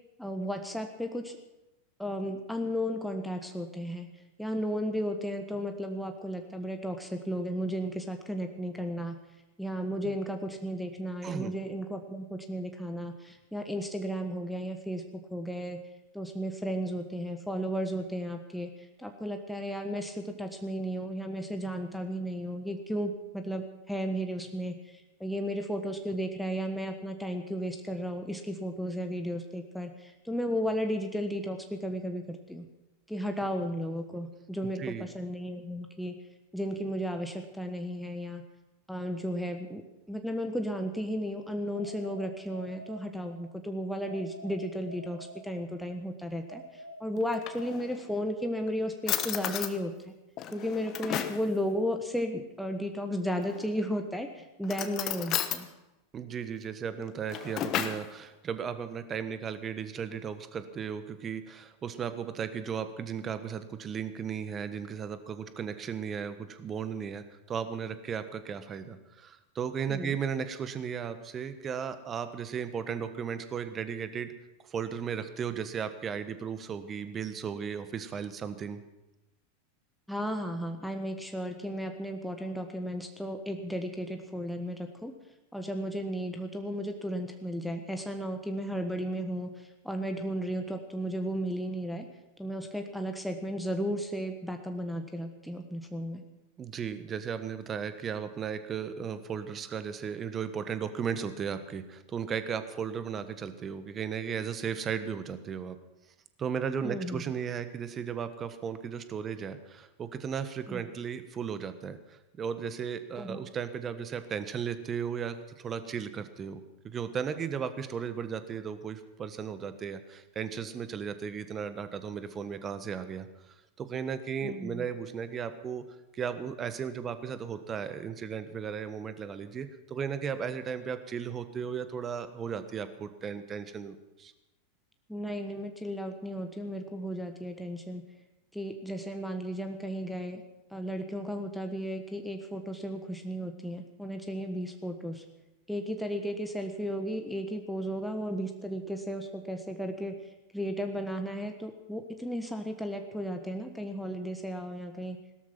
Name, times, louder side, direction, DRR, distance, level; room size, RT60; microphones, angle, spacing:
voice 1, 0.2-1.4 2.0-4.1 4.4-9.1 9.6-15.0 15.3-15.8 16.1-18.7 19.0-32.6 33.1-36.1 36.5-38.4 38.9-39.8 40.1-50.1 50.5-55.7 69.9-70.2 80.1-85.1 85.5-92.1 92.4-96.2 106.8-107.2 110.7-110.8 113.2-113.5 124.4-124.8 135.1-138.0 138.5-140.4 140.7-145.2 145.7-150.1 150.5-155.2, equal, ahead, 4 dB, 1.4 m, -34 dB
voice 2, 11.2-11.5 34.8-35.1 56.1-74.3 74.6-78.8 96.6-105.8 106.4-123.3 123.8-125.8 126.1-134.3, right 7 dB, 25° right, 11 dB, 1.4 m, -35 dB
sound 1, 41.7-43.5 44.0-45.9 46.5-48.3, right 1 dB, 90° right, 1.9 m, -48 dB
Drawer open or close, 47.2-48.1 48.7-48.8 49.1-49.7 50.4-51.5 53.3-53.9 54.6-55.6 57.0-58.1, left 11 dB, 40° left, 1.2 m, -33 dB
17.5 x 13.0 x 6.0 m, 0.99 s
figure-of-eight pair, 90°, 0 cm